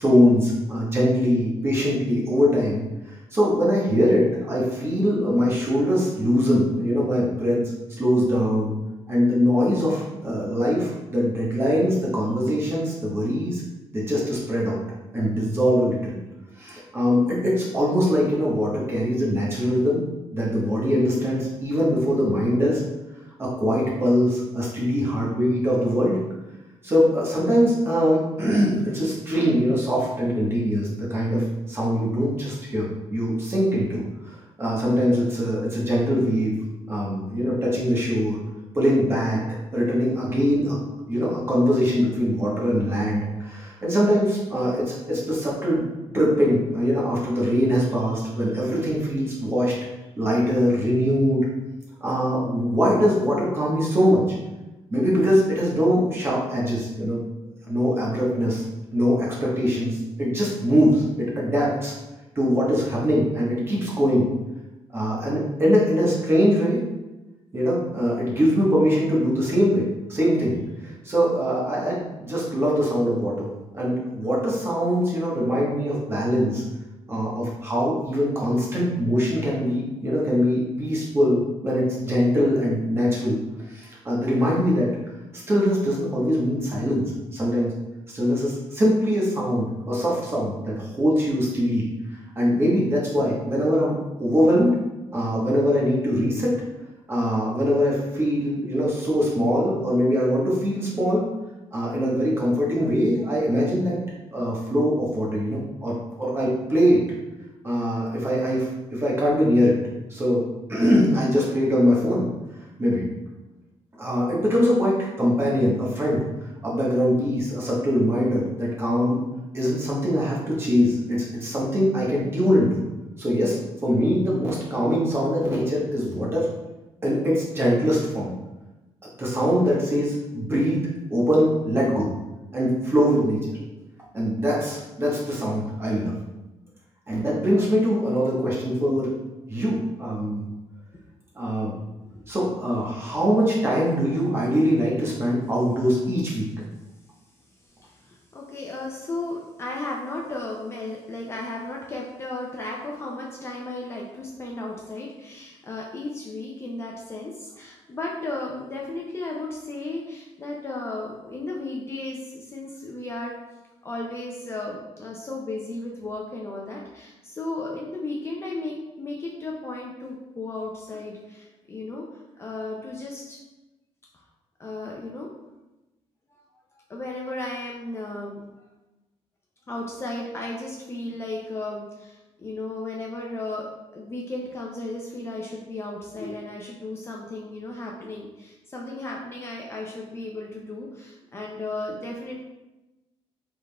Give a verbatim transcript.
tones uh, gently, patiently over time. So when I hear it, I feel uh, my shoulders loosen, you know, my breath slows down, and the noise of uh, life, the deadlines, the conversations, the worries, they just spread out and dissolve a little. Um, it- it's almost like, you know, water carries a natural rhythm that the body understands even before the mind does, a quiet pulse, a steady heartbeat of the world. So uh, sometimes um, it's a stream, you know, soft and continuous, the kind of sound you don't just hear, you sink into. Uh, sometimes it's a it's a gentle wave, um, you know, touching the shore, pulling back, returning again. A, you know, a conversation between water and land. And sometimes uh, it's it's the subtle dripping, uh, you know, after the rain has passed, when everything feels washed, lighter, renewed. Uh, why does water calm me so much? Maybe because it has no sharp edges, you know, no abruptness, no expectations. It just moves, it adapts to what is happening, and it keeps going. Uh, and in a, in a strange way, you know, uh, it gives me permission to do the same way, same thing. So uh, I, I just love the sound of water. And water sounds, you know, remind me of balance, uh, of how even constant motion can be, you know, can be peaceful when it's gentle and natural. Uh, they remind me that stillness doesn't always mean silence. Sometimes stillness is simply a sound, a soft sound that holds you steady. And maybe that's why whenever I'm overwhelmed, uh, whenever I need to reset, uh, whenever I feel, you know, so small, or maybe I want to feel small, uh, in a very comforting way, I imagine that uh, flow of water, you know, or or I play it. Uh, if I, I if I can't be near it, so I just play it on my phone, maybe. Uh, it becomes a quiet companion, a friend, a background piece, a subtle reminder that calm isn't something I have to chase. It's, it's something I can tune into. So, yes, for me, the most calming sound in nature is water in its gentlest form. The sound that says, breathe, open, let go, and flow with nature. And that's, that's the sound I love. And that brings me to another question for you. Um, uh, so, uh, how much time do you ideally like to spend outdoors each week? Okay, uh, so I have not uh, mel- like I have not kept uh, track of how much time I like to spend outside uh, each week in that sense. But uh, definitely, I would say that uh, in the weekdays, since we are always uh, uh, so busy with work and all that, so in the weekend I make make it a point to go outside, you know, uh, to just uh, you know whenever I am. Um, outside I just feel like um, you know whenever uh, weekend comes I just feel I should be outside and I should do something, you know happening something happening I I should be able to do. And uh, definitely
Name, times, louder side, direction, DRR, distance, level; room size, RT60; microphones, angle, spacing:
voice 1, 0.0-7.7 8.0-8.7 9.1-13.6 13.9-14.8 15.1-16.2 16.6-20.0 20.3-22.8 23.4-26.2 26.8-34.0 34.3-36.6 36.9-38.4 38.7-39.4 39.7-40.8 41.1-49.7 50.2-51.5 52.0-54.4 54.9-57.2 57.6-58.6 58.9-61.9 62.3-64.3 64.9-66.8 67.5-73.5 73.7-76.6 77.1-83.4 83.7-84.9 85.3-87.7 88.1-91.8 92.3-94.8 95.1-96.5 97.1-101.2 101.7-103.9 104.3-107.0 107.6-109.7 110.1-110.4 110.7-112.3 112.8-113.1 114.0-116.2 116.6-119.2 119.5-122.8 123.2-126.5 127.0-128.3 129.2-130.8 131.1-132.1 132.5-133.5 134.1-136.1 137.1-139.1 139.5-140.4 141.3-141.8 142.3-146.5, equal, 20° right, -5 dB, 1.1 m, -22 dB
voice 2, 147.8-163.4 163.8-172.1 172.4-173.4 174.6-175.3 176.3-176.4 176.9-178.5 179.7-183.7 183.9-192.4, left 2 dB, 25° left, -2 dB, 0.5 m, -34 dB
5.0 x 3.6 x 2.3 m, 1.0 s
cardioid pair, 155°, 11 cm